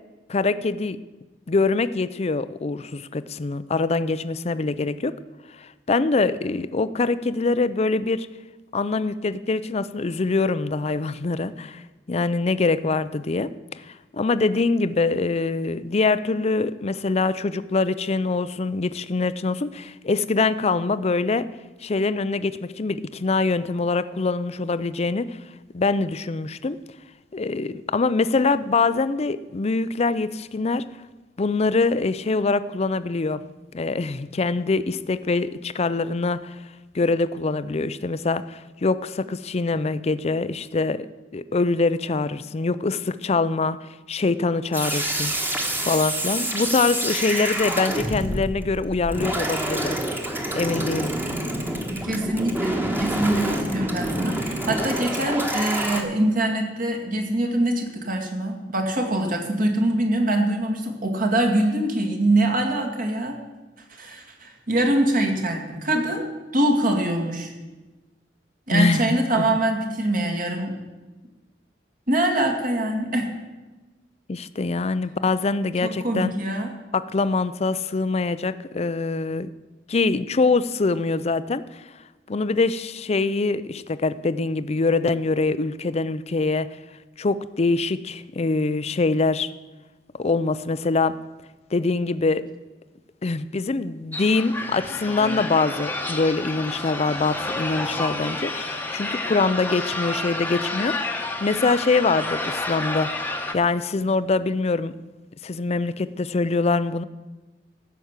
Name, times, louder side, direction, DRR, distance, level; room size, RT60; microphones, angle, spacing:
voice 1, 0.3-1.0 1.5-5.1 5.6-8.3 8.7-11.8 12.1-13.5 14.1-21.5 21.8-25.4 25.7-26.8 27.3-30.8 31.4-33.4 33.7-36.6 36.9-41.0 41.3-43.8 44.1-45.6 45.8-50.0 50.5-51.1 68.7-69.6 74.3-76.3 76.9-79.5 79.9-81.8 82.3-86.7 87.2-89.5 90.1-91.1 91.7-92.4 93.2-103.1 103.5-104.9 105.4-107.0, left 3 dB, 35° left, 14 dB, 0.5 m, -24 dB
sound 1, 44.7-56.0, right 1 dB, 10° right, 1.4 m, -27 dB
voice 2, 52.0-63.4 63.9-66.3 66.5-67.5 68.7-70.7 72.1-73.3 75.8-76.7, right 1 dB, 50° right, 3 dB, 2.1 m, -24 dB
sound 2, 94.1-103.5, left 2 dB, 10° left, 1.0 m, -30 dB
15.0 x 6.0 x 8.1 m, 1.2 s
head